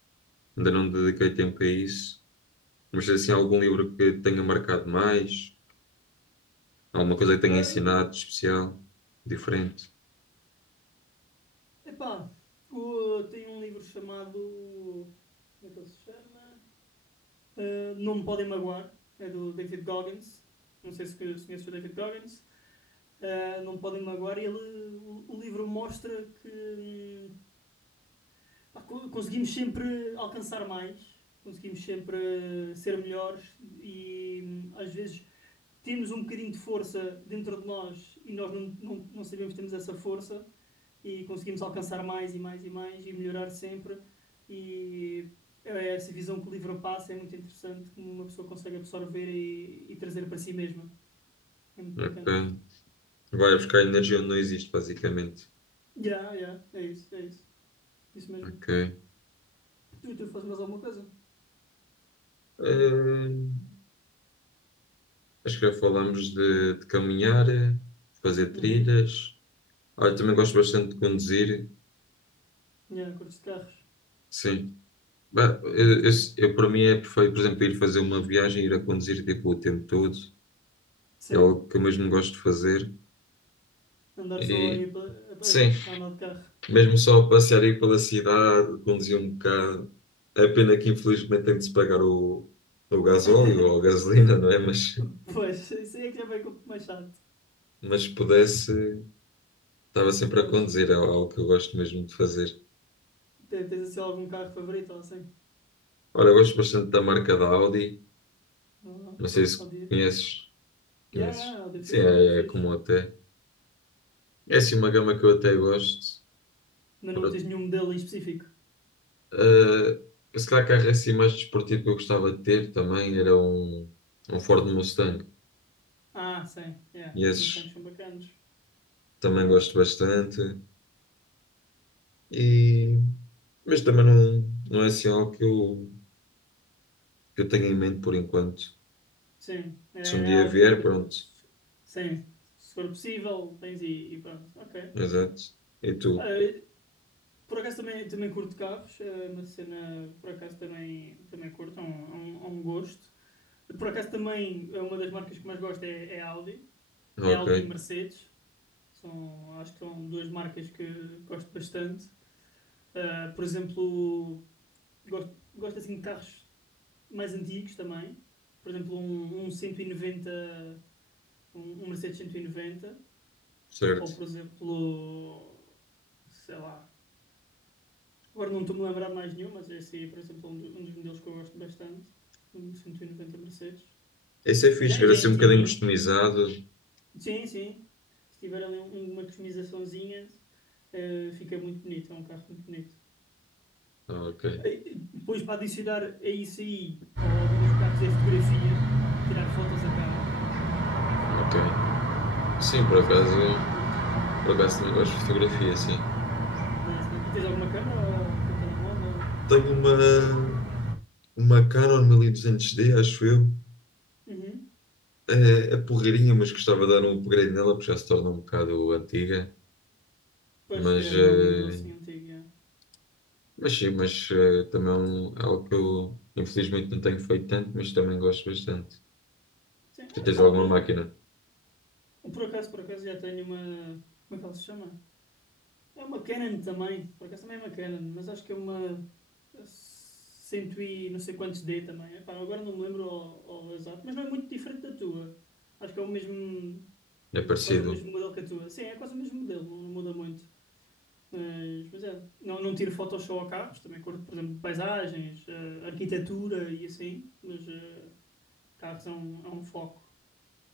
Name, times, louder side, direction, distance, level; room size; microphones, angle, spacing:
voice 1, 0.6-2.1 2.9-5.5 6.9-8.7 9.3-9.7 52.0-52.6 53.3-55.3 58.4-58.9 62.6-63.7 65.4-67.8 68.2-69.3 70.0-71.7 74.3-74.7 75.3-80.3 81.3-82.9 84.4-84.8 85.4-85.9 86.7-89.9 90.4-92.5 92.9-95.0 97.8-99.0 99.9-102.5 106.1-107.9 109.2-109.6 109.9-110.4 111.1-111.3 111.9-113.1 114.5-116.2 117.2-117.4 119.3-120.0 120.3-123.9 124.3-125.2 127.1-127.7 129.2-130.6 132.3-133.1 133.7-135.9 137.4-138.7 140.0-141.2 144.9-145.5 145.8-146.2 157.2-157.6 173.8-174.0 184.5-186.6 194.1-194.6 201.3-201.8 202.6-203.7 204.4-206.0 209.5-210.6 211.4-213.6 215.3-219.5 220.7-221.9 223.6-228.8 230.1-231.0 247.3-247.9, left 2 dB, 75° left, 1.2 m, -22 dB
voice 2, 7.5-8.0 11.8-12.3 12.7-15.1 15.6-16.6 17.6-18.9 19.2-20.4 20.8-22.4 22.6-22.8 23.2-27.3 28.7-31.2 31.4-35.5 35.8-40.4 41.0-44.0 44.5-45.2 45.6-50.9 51.8-52.3 56.0-57.4 58.1-58.6 60.0-61.1 68.5-68.9 72.9-73.8 75.7-76.2 81.2-81.5 84.2-86.9 93.2-93.7 94.1-94.3 95.0-97.1 98.2-98.5 100.3-100.6 103.5-105.2 108.8-109.2 109.6-110.1 111.1-112.5 117.0-118.5 126.1-128.3 129.3-129.6 132.8-132.9 139.4-140.8 141.9-142.2 142.6-144.9 146.2-146.6 147.5-152.9 153.7-156.6 157.3-158.3 159.0-162.1 162.9-164.4 165.0-166.4 167.1-168.1 168.6-170.8 171.5-173.0 174.0-175.6 176.3-176.8 178.3-182.0 182.5-183.7 184.8-185.8 187.1-187.8 188.4-190.3 190.9-192.8 194.6-198.8 199.3-200.4 201.1-201.6 202.7-203.2 203.7-203.9 206.8-209.3 214.3-214.7 220.7-222.4 230.0-230.9 232.2-234.0 234.3-234.9 236.0-239.0 239.5-245.3 245.8-246.8 247.3-250.3 251.3-258.1 258.8-259.9, equal, 20° left, 4.2 m, -37 dB
sound 1, 197.2-210.9, right 1 dB, 80° right, 4.8 m, -27 dB
9.2 x 6.3 x 4.6 m
head